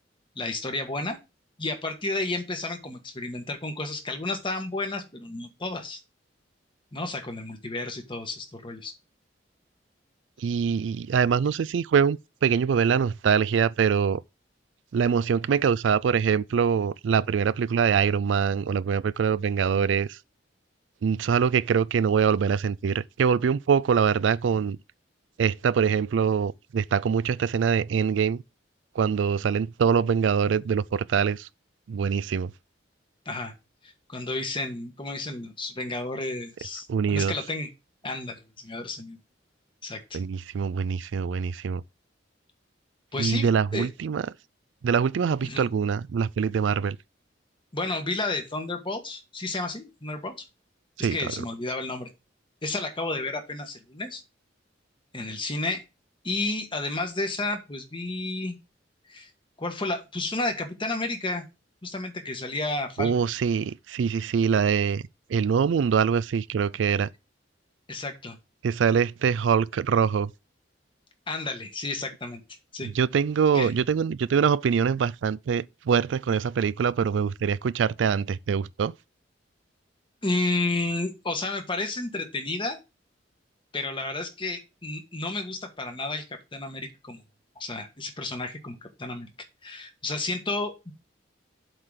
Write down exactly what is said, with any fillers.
la historia buena. Y a partir de ahí empezaron como a experimentar con cosas que algunas estaban buenas, pero no todas, ¿no? O sea, con el multiverso y todos estos rollos. Y además no sé si juega un pequeño papel la nostalgia, pero la emoción que me causaba, por ejemplo, la primera película de Iron Man o la primera película de Los Vengadores, mm, eso es algo que creo que no voy a volver a sentir. Que volví un poco, la verdad, con esta, por ejemplo, destaco mucho esta escena de Endgame, cuando salen todos los Vengadores de los portales. Buenísimo. Ajá. Cuando dicen, ¿cómo dicen los Eh, Vengadores? ¿Cómo es que lo Unidos. tengo? Ándale, los Vengadores Unidos. Exacto. Buenísimo, buenísimo, buenísimo. Pues Y de sí, las eh, últimas, de las últimas, ¿has visto ujú. alguna? Las pelis de Marvel. Bueno, vi la de Thunderbolts, ¿sí se llama así? Thunderbolts. Es Sí, que se me claro. olvidaba el nombre. Esa la acabo de ver apenas el lunes en el cine. Y además de esa, pues vi. ¿Cuál fue la? Pues una de Capitán América, justamente que salía Oh, Falcon. sí, sí, sí, sí, la de El Nuevo Mundo, algo así, creo que era. Exacto. Que sale este Hulk rojo. Ándale, sí, exactamente. Sí. Yo tengo, yo Que tengo, yo tengo unas opiniones bastante fuertes con esa película, pero me gustaría escucharte antes. ¿Te gustó? mm, o sea, me parece entretenida, pero la verdad es que n- no me gusta para nada el Capitán América como, o sea, ese personaje como Capitán América. O sea, siento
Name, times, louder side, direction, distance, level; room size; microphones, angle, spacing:
voice 1, 0.3-1.2 1.6-6.0 6.9-8.9 33.2-33.5 34.1-37.7 38.0-39.2 39.8-40.2 43.1-43.9 45.4-45.6 47.7-50.4 51.0-52.1 52.6-54.2 55.1-55.8 56.2-58.5 59.1-59.3 59.6-61.4 61.8-63.1 67.9-68.4 71.3-72.4 72.7-72.9 73.5-73.7 80.2-82.8 83.7-86.2 86.5-87.2 87.5-89.3 89.6-90.9, left 2 dB, 30° left, 1.4 m, -31 dB
voice 2, 10.4-14.2 14.9-20.2 21.0-24.8 25.4-28.4 29.0-31.5 31.9-32.5 36.9-37.3 40.1-41.8 43.2-44.2 44.8-47.0 51.0-51.4 63.0-65.0 65.3-67.1 68.6-70.3 72.9-78.9, right 6 dB, 80° right, 0.4 m, -24 dB
7.8 x 3.8 x 6.5 m
head